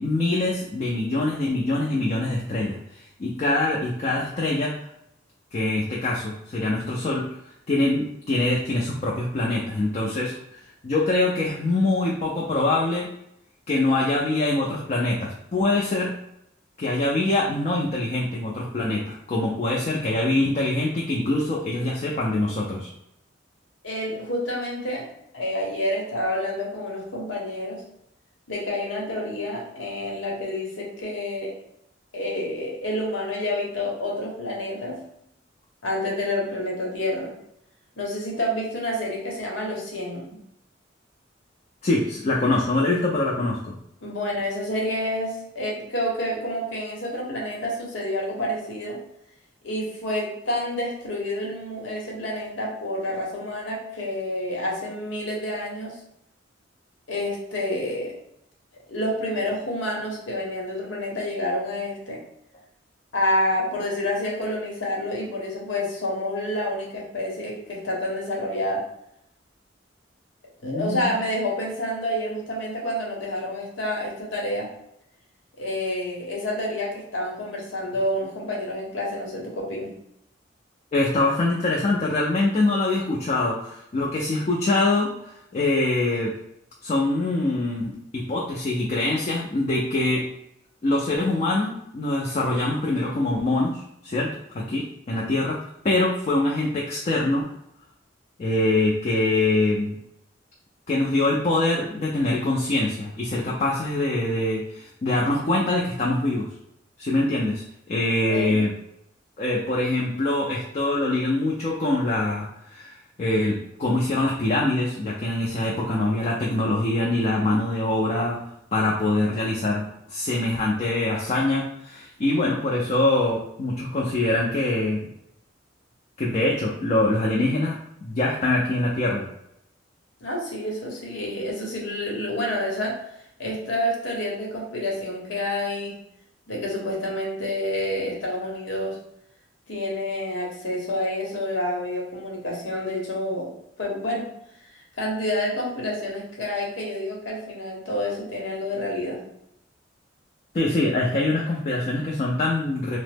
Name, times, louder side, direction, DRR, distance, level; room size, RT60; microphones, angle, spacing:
voice 1, 0.0-2.8 3.2-4.8 5.5-7.3 7.7-13.1 13.7-16.1 16.8-22.9 41.8-43.7 70.6-71.1 80.9-85.1 85.5-86.3 86.8-90.2 90.8-97.5 98.4-99.9 100.9-106.5 107.0-107.6 107.9-108.7 109.4-118.4 118.7-119.8 120.1-125.1 126.2-129.2 150.5-153.0, left 2 dB, 35° left, -3 dB, 0.4 m, -24 dB
voice 2, 23.8-25.1 25.3-27.8 28.5-31.5 32.1-35.0 35.8-37.3 38.0-40.4 44.0-49.0 49.6-56.0 57.1-58.1 58.9-62.2 63.1-68.8 70.6-74.7 75.6-79.9 108.3-108.6 130.2-133.0 133.4-135.9 136.5-139.0 139.7-143.5 143.8-144.3 145.0-149.2, left 1 dB, 85° left, -2 dB, 0.9 m, -28 dB
2.9 x 2.0 x 3.3 m, 0.77 s
head